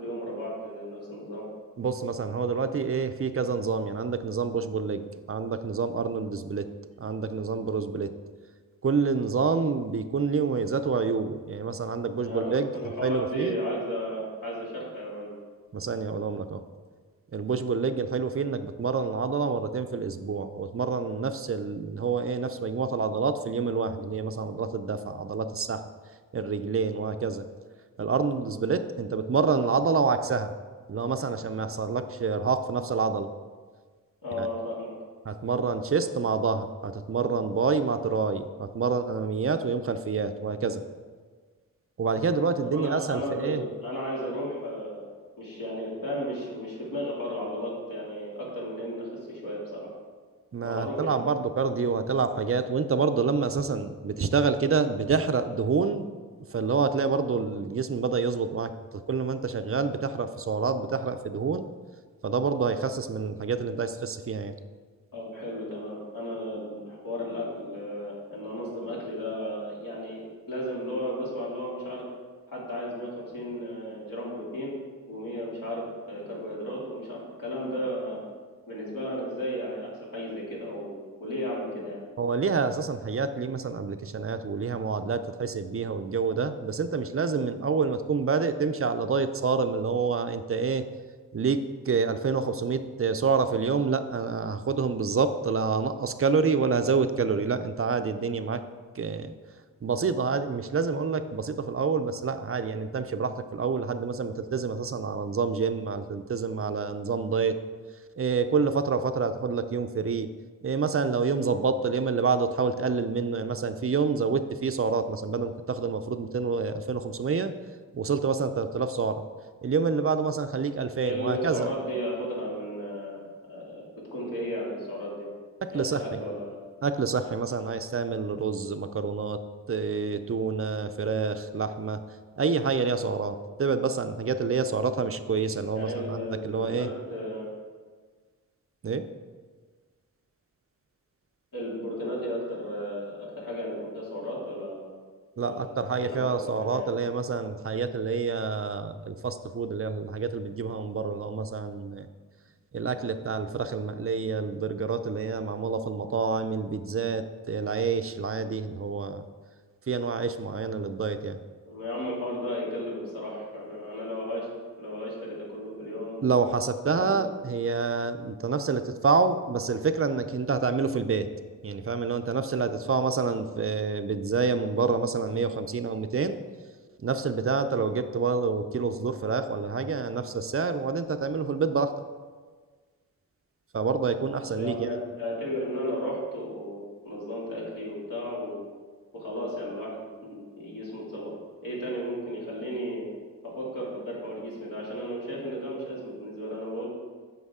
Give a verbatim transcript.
يوم ورا بعض نفس النظام؟ بص مثلا هو دلوقتي ايه في كذا نظام، يعني عندك نظام بوش بول ليج، عندك نظام ارنولد سبليت، عندك نظام برو سبليت. كل نظام بيكون ليه مميزات وعيوب. يعني مثلا عندك بوش بول ليج الحلو فيه، عايز عايز اشارك انا برضه. مثلا هقولهم لك اهو. البوش بول ليج الحلو فيه انك بتمرن العضله مرتين في الاسبوع، وتمرن نفس اللي هو ايه نفس مجموعه العضلات في اليوم الواحد، اللي هي مثلا عضلات الدفع، عضلات السحب، الرجلين، وهكذا. الارنولد سبليت انت بتمرن العضله وعكسها، اللي هو مثلا عشان ما يحصلكش ارهاق في نفس العضله. يعني هتمرن شيست مع ظهر، هتتمرن باي مع تراي، هتمرن اماميات ويوم خلفيات، وهكذا. وبعد كده دلوقتي الدنيا اسهل في ايه. انا عايز اروح، مش يعني فاهم، مش مش في دماغي حوار العضلات يعني، اكتر من اني اخس شويه بصراحه. ما فاهمني؟ هتلعب برضه كارديو وهتلعب حاجات، وانت برضه لما اساسا بتشتغل كده بتحرق دهون، فاللي هو هتلاقي برضه الجسم بدأ يظبط معاك. كل ما انت شغال بتحرق في سعرات، بتحرق في دهون، فده برضه هيخسس من الحاجات اللي انت عايز تخس فيها يعني. طب حلو تمام. انا حوار الاكل، آه، ان انظم اكلي ده يعني لازم، اللي هو بسمع اللي هو مش عارف، حد عايز مية وخمسين جرام بروتين و100 مش عارف كربوهيدرات ومش عارف الكلام ده. بالنسبه لي انا ازاي يعني احسب حاجه زي كده، او وليه اعمل كده يعني؟ هو ليها اساسا حاجات، ليه مثلا ابلكيشنات وليها معادلات تتحسب بيها والجو ده، بس انت مش لازم من اول ما تكون بادئ تمشي على دايت صارم، اللي هو انت ايه ليك ألفين وخمسمية سعره في اليوم، لا انا هاخدهم بالظبط، لا هنقص كالوري ولا هزود كالوري. لا انت عادي الدنيا معاك بسيطه عادي. مش لازم اقول لك بسيطه في الاول، بس لا عادي يعني انت امشي براحتك في الاول لحد مثلا ما تلتزم اساسا على نظام جيم، على تلتزم على نظام دايت. إيه كل فتره وفتره هتاخد لك يوم فري. إيه مثلا لو يوم ظبطت اليوم اللي بعده تحاول تقلل منه، يعني مثلا في يوم زودت فيه سعرات، مثلا بدل ما كنت تاخد المفروض ميتين ألفين وخمسمية وصلت مثلا تلات آلاف سعره، اليوم اللي بعده مثلا خليك ألفين، وهكذا. السعرات دي اخدها من، آه، بتكون في ايه يعني السعرات دي؟ اكل يعني صحي، اكل ولا؟ اكل صحي مثلا عايز تعمل رز، مكرونات، إيه، تونه، فراخ، لحمه، اي حاجه ليها سعرات. تبعد بس عن الحاجات اللي هي سعراتها مش كويسه، اللي هو يعني مثلا انت عندك اللي هو ايه البروتينات، ايه البروتينات هي اكتر اكتر حاجه يعني يكون فيها سعرات ولا لا اكتر حاجه ولا فيها اي سعرات حاجه؟ اللي هي مثلا الحاجات اللي هي الفاست فود، اللي هي الحاجات اللي بتجيبها من بره، اللي هو مثلا الاكل بتاع الفراخ المقليه، البرجرات اللي هي معموله في المطاعم، البيتزات، العيش العادي، اللي هو في انواع عيش معينه للدايت يعني. يا عم الحوار ده هيكلف بصراحه. انا انا لو هشت لو هشتري ده كله في اليوم. لو حسبتها هي انت نفس اللي تدفعه، بس الفكره انك انت هتعمله في البيت، يعني فاهم اللي هو انت نفس اللي هتدفعه مثلا في بيتزايه من بره مثلا مية وخمسين او ميتين، نفس البتاع انت لو جبت برضه كيلو صدور فراخ ولا حاجه نفس السعر، وبعدين انت هتعمله في البيت براحتك، فبرضه هيكون احسن ليك يعني. يعني اعتبر ان انا رحت ونظمت اكلي وبتاع و- وخلاص يعني الواحد جسمه اتظبط. ايه تاني ممكن يخليني افكر في غير حوار جسمي ده؟ عشان انا شايف ان ده مش ازمه بالنسبه لي. انا بقول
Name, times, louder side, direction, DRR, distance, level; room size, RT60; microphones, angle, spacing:
voice 1, 0.0-1.5 12.2-15.3 34.2-34.9 42.7-45.1 45.4-49.8 50.6-51.2 65.1-70.2 70.5-72.0 72.5-74.7 75.1-78.2 78.7-82.0 121.0-125.3 125.7-126.6 135.7-137.5 141.5-144.9 145.4-146.9 161.6-164.5 164.8-166.4 167.0-167.2 184.5-188.6 189.1-191.3 191.6-193.1 193.4-196.9, equal, 75° left, -5 dB, 2.6 m, -34 dB
voice 2, 1.8-6.7 7.0-8.1 8.8-12.7 13.0-13.5 15.7-16.6 17.3-25.8 26.3-27.4 28.0-30.5 30.9-33.3 34.4-34.5 35.3-40.8 42.0-43.6 50.5-56.1 56.5-61.7 62.2-64.5 82.2-90.9 91.3-98.6 99.0-99.3 99.8-107.6 108.2-110.3 110.6-117.5 117.9-119.2 119.6-121.7 125.6-126.2 126.8-129.4 129.7-132.0 132.4-136.9 138.8-139.1 145.4-152.1 152.7-159.2 159.9-161.4 166.2-171.3 171.6-176.4 177.0-181.9 183.7-184.9, right 5 dB, 45° right, 10 dB, 0.4 m, -27 dB
9.5 x 6.0 x 3.6 m, 1.5 s
wide cardioid pair, 100°, 34 cm